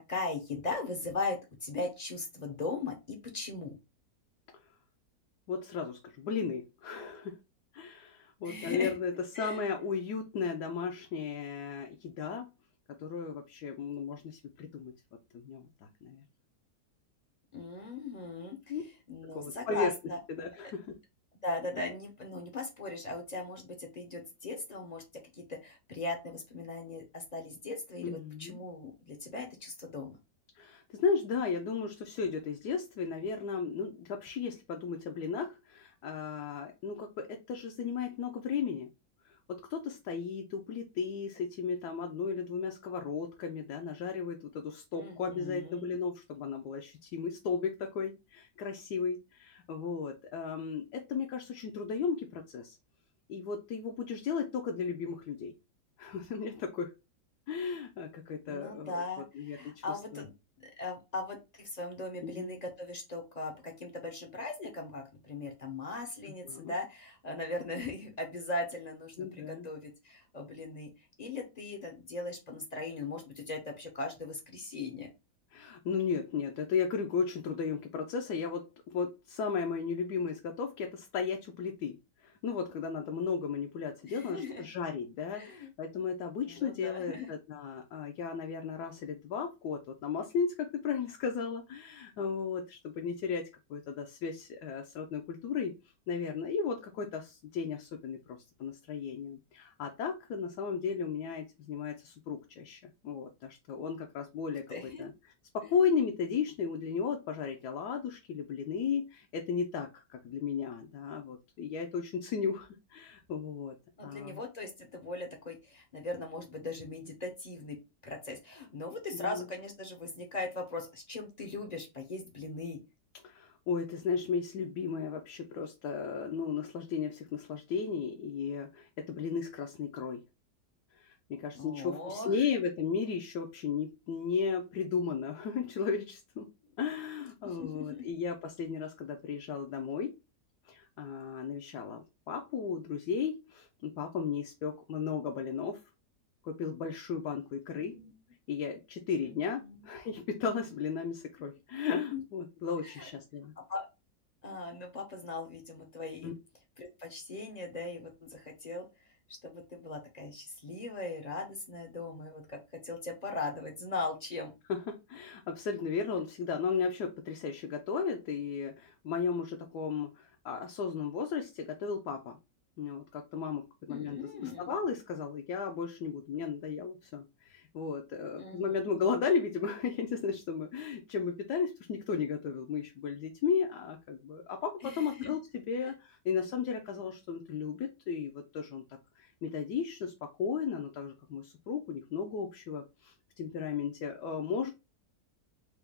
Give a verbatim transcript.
Какая еда вызывает у тебя чувство дома и почему? Вот сразу скажу, блины. Вот, наверное, это самая уютная домашняя еда, которую вообще, ну, можно себе придумать. Вот у меня вот так, наверное. Мгм. Ну, Такого с согласна. поверхности, да. Да-да-да, не, п- ну, не поспоришь. А у тебя, может быть, это идет с детства? Может, у тебя какие-то приятные воспоминания остались с детства? Или вот Мгм. почему для тебя это чувство дома? Ты знаешь, да, я думаю, что все идет из детства. И, наверное, ну, вообще, если подумать о блинах, а, ну, как бы это же занимает много времени. Вот кто-то стоит у плиты с этими там одной или двумя сковородками, да, нажаривает вот эту стопку обязательно Мгм. блинов, чтобы она была ощутимой, столбик такой красивый. Вот. Ам, Это, мне кажется, очень трудоемкий процесс. И вот ты его будешь делать только для любимых людей. Вот у меня такое а, какое-то Ну э, да. вот, наверное, А вот, чувство. э, а, а вот ты в своем доме Мгм. блины готовишь только по каким-то большим праздникам, как, например, там Масленица, Ага. да, э, наверное, обязательно нужно Ну да. приготовить э, блины, или ты это делаешь по настроению, может быть, у тебя это вообще каждое воскресенье? Ну нет, нет, это, я говорю, очень трудоемкий процесс. А я вот вот самое моё нелюбимое из готовки — это стоять у плиты. Ну вот, когда надо много манипуляций делать, надо что-то жарить, да. Поэтому это обычно Ну да. делается, да, а, я, наверно, раз или два в год, вот на Масленицу, как ты правильно сказала, вот, чтобы не терять какую-то, да, связь, э, с родной культурой, наверно. И вот какой-то ос день особенный просто по настроению. А так, на самом деле, у меня этим занимается супруг чаще. Вот, так что он как раз более Ух ты. какой-то спокойный, методичный. Вот для него вот пожарить оладушки или блины — это не так, как для меня, да, вот. И я это очень ценю. Вот, Ну, для а, него, то есть, это более такой, наверное, может быть, даже медитативный процесс. Но вот и сразу, да. конечно же, возникает вопрос: с чем ты любишь поесть блины? Ой, ты знаешь, у меня есть любимое вообще просто, ну, наслаждение всех наслаждений, и это блины с красной икрой. Мне кажется, ничего О, вкуснее в этом мире еще вообще не не придумано человечеством. Вот. И я последний раз, когда приезжала домой, а, навещала папу, друзей, м, папа мне испек много блинов, купил большую банку икры, и я четыре дня питалась блинами с икрой. Вот, была очень счастлива. а па а, ну, папа знал, видимо, твои М. предпочтения, да, и вот он захотел, чтобы ты была такая счастливая и радостная дома, и вот как хотел тебя порадовать, знал чем. Абсолютно верно, он всегда, но он меня вообще потрясающе готовит, и в моем уже таком, а, осознанном возрасте готовил папа. Мне вот как-то мама в какой-то момент дос М, доставала и сказала: "Я больше не буду, мне надоело всё". Вот, э, в какой-то момент мы голодали, видимо, я не знаю, что мы чем мы питались, потому что никто не готовил, мы еще были детьми, а как бы, а папа потом открыл себе, и на самом деле оказалось, что он это любит, и вот тоже он так методично, спокойно, но так же, как мой супруг, у них много общего в темпераменте, э, может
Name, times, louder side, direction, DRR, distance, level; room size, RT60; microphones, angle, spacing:
voice 1, 0.0-3.8 8.4-8.9 9.3-9.7 17.5-18.8 19.1-20.2 21.4-25.0 25.3-30.2 44.9-46.0 58.5-60.3 60.6-70.9 71.2-75.1 84.0-84.6 85.3-85.7 86.4-87.3 104.7-105.0 105.6-105.8 114.0-117.8 118.0-122.8 131.5-132.5 137.4-138.1 147.8-148.1 149.2-149.9 152.1-152.2 152.8-153.1 153.6-153.9 154.4-156.3 156.8-158.9 159.3-162.6 162.8-164.5 173.9-174.7 178.3-178.7 184.8-185.4, left 3 dB, 45° left, 3 dB, 0.5 m, -39 dB
voice 2, 5.5-7.4 7.7-12.5 13.0-14.9 15.3-16.2 18.7-18.8 19.3-19.9 20.3-21.0 28.0-28.6 30.6-38.9 39.5-52.8 53.3-55.5 56.0-56.9 57.5-59.0 59.4-59.8 60.1-60.2 62.2-62.5 66.5-66.7 69.2-69.7 75.5-82.0 82.2-95.7 96.1-105.1 105.5-113.8 114.0-114.4 119.1-119.4 123.2-130.2 131.0-136.5 136.8-140.2 140.7-145.8 146.4-147.9 148.5-153.5 156.2-156.3 164.7-172.4 172.8-194.7, left 6 dB, 75° left, 3 dB, 1.1 m, -35 dB
4.5 x 2.2 x 3.4 m, 0.26 s
omnidirectional pair, 1.8 m